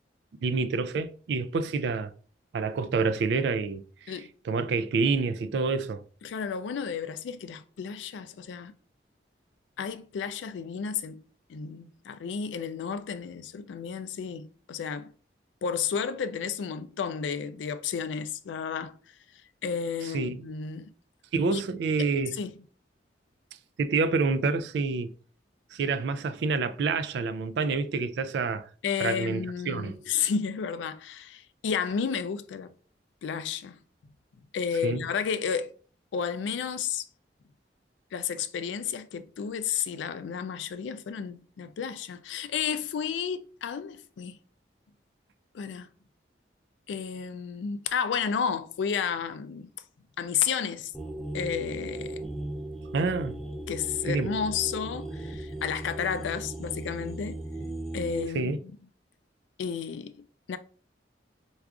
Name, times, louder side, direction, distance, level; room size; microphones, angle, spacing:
voice 1, 0.4-2.1 2.5-3.8 4.1-6.0 20.0-20.4 21.3-22.4 23.8-25.1 25.7-28.7 29.0-30.0 34.8-35.0 52.9-53.4 54.1-54.3 58.3-58.6, right 4 dB, 70° right, 0.3 m, -28 dB
voice 2, 6.2-8.7 9.8-11.2 11.5-15.1 15.6-18.9 19.6-20.9 21.5-21.6 22.0-22.1 22.4-22.5 28.8-32.7 33.2-33.8 34.5-35.7 36.1-37.0 38.1-44.4 45.5-45.9 46.9-49.7 50.2-50.9 51.3-52.2 53.7-57.4 57.9-58.5 59.6-60.6, left 7 dB, 85° left, 0.3 m, -32 dB
sound 1, 50.9-58.2, right 1 dB, ahead, 0.5 m, -37 dB
4.5 x 2.4 x 2.4 m
head